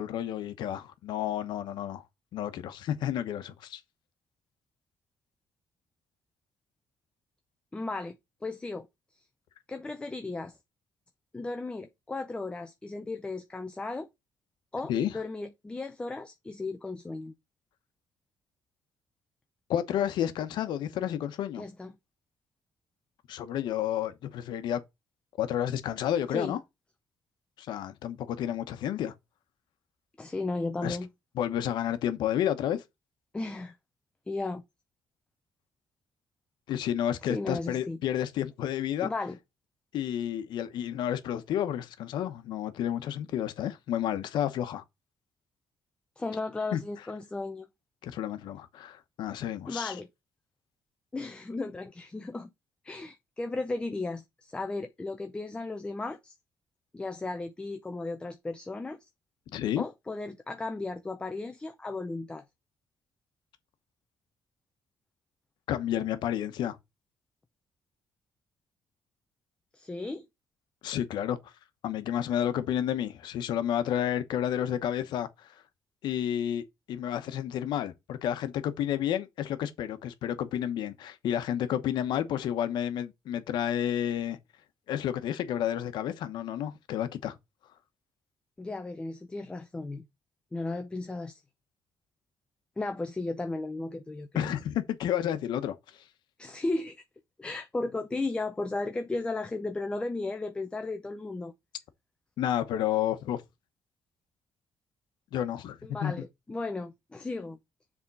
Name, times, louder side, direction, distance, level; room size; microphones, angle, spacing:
voice 1, 0.0-2.0 2.3-3.8 14.9-15.2 19.7-21.6 23.3-24.8 25.4-26.6 27.6-29.1 30.8-31.0 31.4-32.8 36.7-39.1 39.9-44.8 46.7-46.8 48.0-49.9 59.5-59.8 65.7-66.8 70.8-71.5 71.8-75.5 76.0-84.4 84.9-87.4 94.3-96.0 102.4-103.4 105.3-106.1, left 10 dB, 90° left, 1.0 m, -31 dB
voice 2, 7.7-8.2 8.4-8.9 9.7-10.6 11.3-14.1 14.7-17.3 21.6-21.9 26.3-26.6 30.2-31.1 33.3-33.7 34.3-34.6 37.2-38.0 39.0-39.4 46.2-47.7 49.7-50.1 51.1-52.5 52.8-56.3 56.9-59.1 59.8-62.4 69.7-70.3 88.6-90.1 90.5-91.4 92.8-94.5 96.4-97.0 97.4-101.5 105.8-107.6, left 2 dB, 15° left, 0.6 m, -35 dB
7.2 x 3.6 x 5.3 m
cardioid pair, 145°, 7 cm